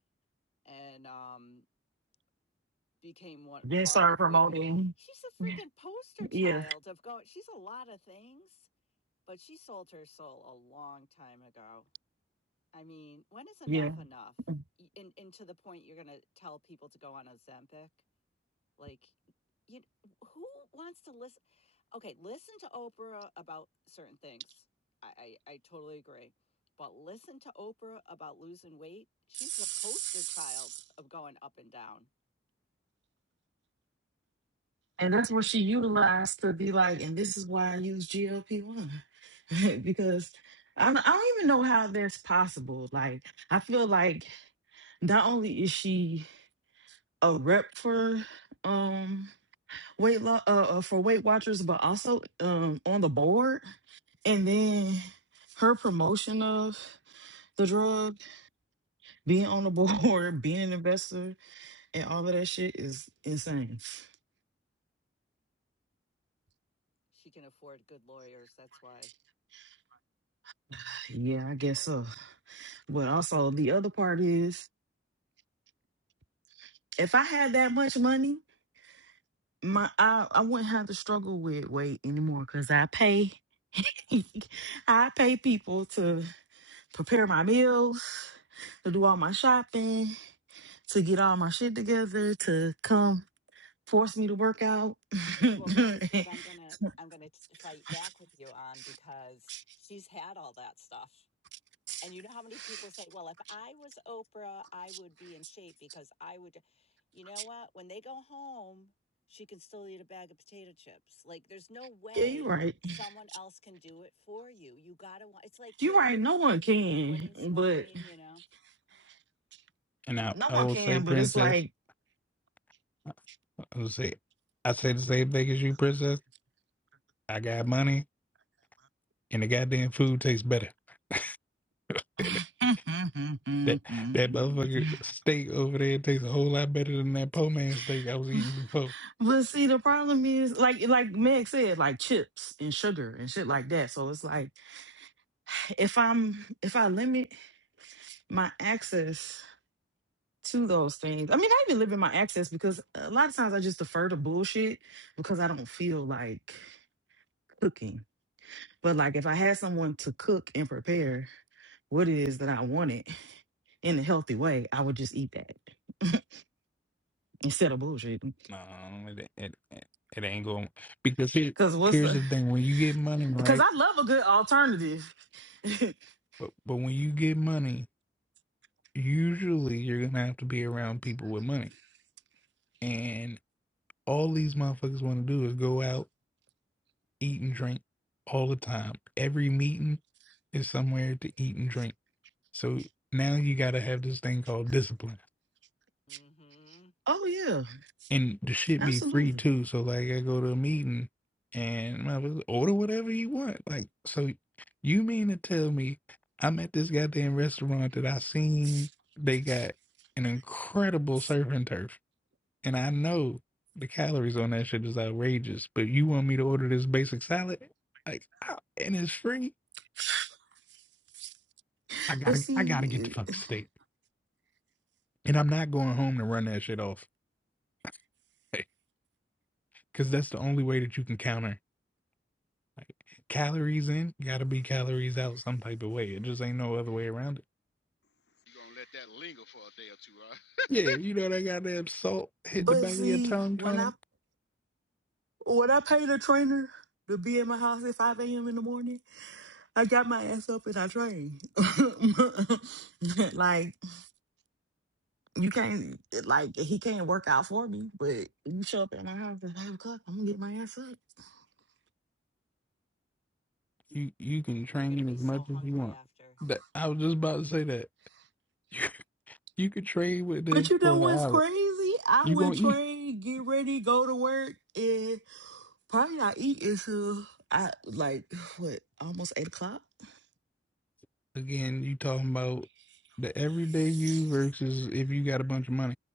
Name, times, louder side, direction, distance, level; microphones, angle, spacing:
voice 1, 0.6-1.7 3.0-4.6 5.0-8.6 9.3-11.9 12.7-14.3 14.8-17.9 18.8-19.1 19.7-24.6 25.0-26.3 26.8-30.7 31.0-32.1 67.1-69.1 95.6-101.3 102.0-108.9 109.3-112.5 112.9-116.1 116.5-118.4 196.1-196.9 264.7-266.4, left 3 dB, 35° left, 5.6 m, -49 dB
voice 2, 3.6-4.9 5.4-5.6 6.3-6.6 13.7-14.0 14.5-14.6 29.4-29.9 35.0-39.0 39.5-40.3 40.8-43.2 43.5-44.4 44.8-46.4 47.2-49.3 49.7-54.0 54.2-55.1 55.6-58.4 59.3-64.1 69.5-69.6 70.7-74.6 76.6-78.4 79.6-83.4 83.7-86.4 86.7-93.2 93.9-96.4 96.8-96.9 97.9-98.0 101.9-102.0 112.2-113.0 115.8-118.1 120.3-121.7 132.2-134.4 134.8-135.0 137.7-138.0 138.3-138.6 138.9-145.1 145.5-147.5 147.8-149.5 150.4-156.8 157.6-158.0 158.4-161.4 161.9-163.4 163.8-165.4 166.0-166.4 167.4-168.3 171.6-172.2 172.7-172.9 173.4-175.9 196.1-196.2 197.1-197.8 198.8-199.3 208.7-208.8 220.0-220.3 221.2-221.3 221.9-223.5 242.6-243.9 245.5-246.8 247.1-254.0 255.3-261.3 270.5-280.1 284.1-284.2, right 3 dB, 85° right, 1.6 m, -28 dB
voice 3, 120.1-121.5 123.7-124.2 124.6-126.2 127.3-128.0 129.3-131.4 131.9-132.4 133.6-138.9 168.5-169.8 170.1-171.5 171.9-173.6 176.4-177.9 178.9-181.7 182.8-183.4 184.1-186.1 187.2-187.8 188.3-190.0 190.5-191.9 192.5-195.2 198.1-201.1 201.5-204.4 204.8-206.0 206.4-208.9 209.2-209.7 210.2-212.0 212.6-213.4 213.8-217.6 218.1-219.5 222.1-223.7 225.2-227.0 228.5-228.6 229.9-231.6 233.1-237.4 240.7-243.9 263.9-265.9 266.4-267.9 268.7-271.4 272.2-272.7 281.3-282.7 283.2-286.0, equal, 10° left, 2.5 m, -30 dB
voice 4, 238.5-241.0, left 4 dB, 70° left, 4.6 m, -38 dB
head